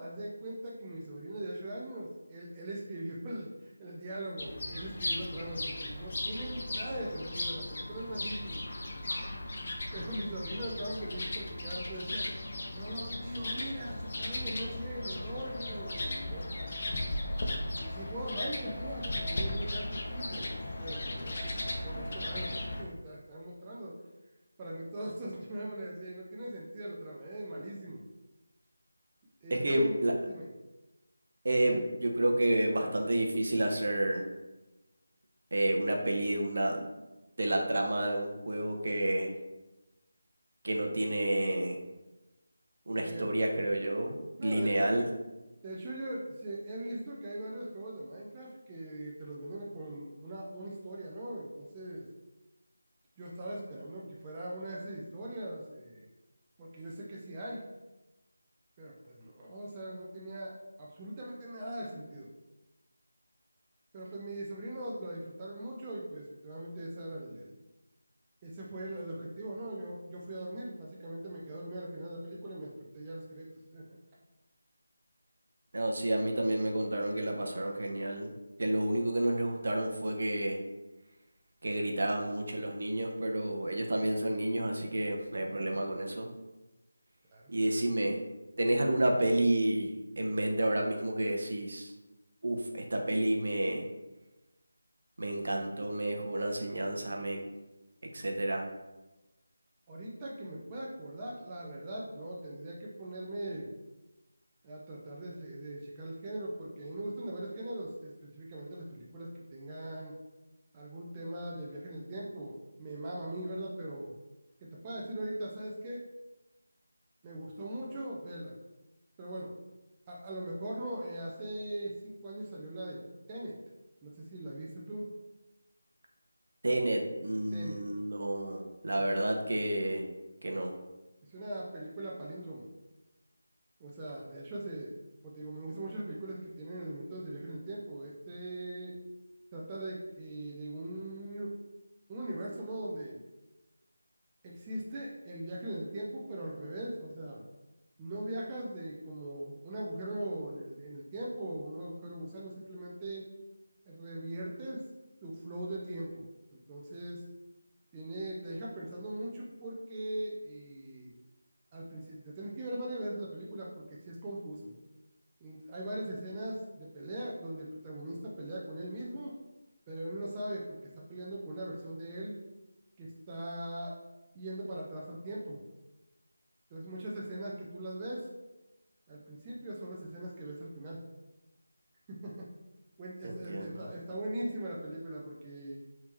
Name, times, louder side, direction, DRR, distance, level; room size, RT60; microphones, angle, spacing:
voice 1, 0.0-8.6 9.9-12.3 12.7-17.3 17.7-20.5 20.8-22.5 22.8-23.9 24.6-28.0 29.4-30.0 30.3-30.5 31.7-31.9 42.9-43.2 44.4-44.9 45.6-52.0 53.2-56.1 56.6-57.6 58.8-62.3 63.9-67.6 68.4-73.8 85.7-85.8 87.3-87.5 99.9-103.7 104.6-110.1 110.7-114.2 114.6-116.0 117.2-118.5 119.2-119.5 120.1-123.0 123.3-123.6 124.0-125.1 127.5-127.8 129.1-129.2 131.3-132.7 133.8-134.9 135.2-138.9 139.5-141.5 142.1-143.2 144.4-147.5 148.0-153.3 153.9-154.8 155.2-157.2 157.9-161.1 161.7-164.7 165.4-169.3 169.9-172.3 173.0-173.9 174.3-175.6 176.7-178.3 179.1-181.0 182.1-182.4 183.0-185.8, right 1 dB, 20° right, -5 dB, 0.4 m, -40 dB
sound 1, 4.4-22.8, left 1 dB, 50° left, 0.5 m, -37 dB
voice 2, 29.5-30.1 31.4-34.2 35.5-36.9 37.4-39.3 40.6-41.8 42.9-45.1 75.7-78.3 78.6-80.6 81.6-86.3 87.5-88.2 88.6-91.9 92.4-93.8 95.2-97.4 98.1-98.7 126.6-130.0 130.4-130.7 183.2-183.9, right 1 dB, 60° right, 1 dB, 0.6 m, -30 dB
3.5 x 2.8 x 3.0 m, 1.0 s
figure-of-eight pair, 165°, 0 cm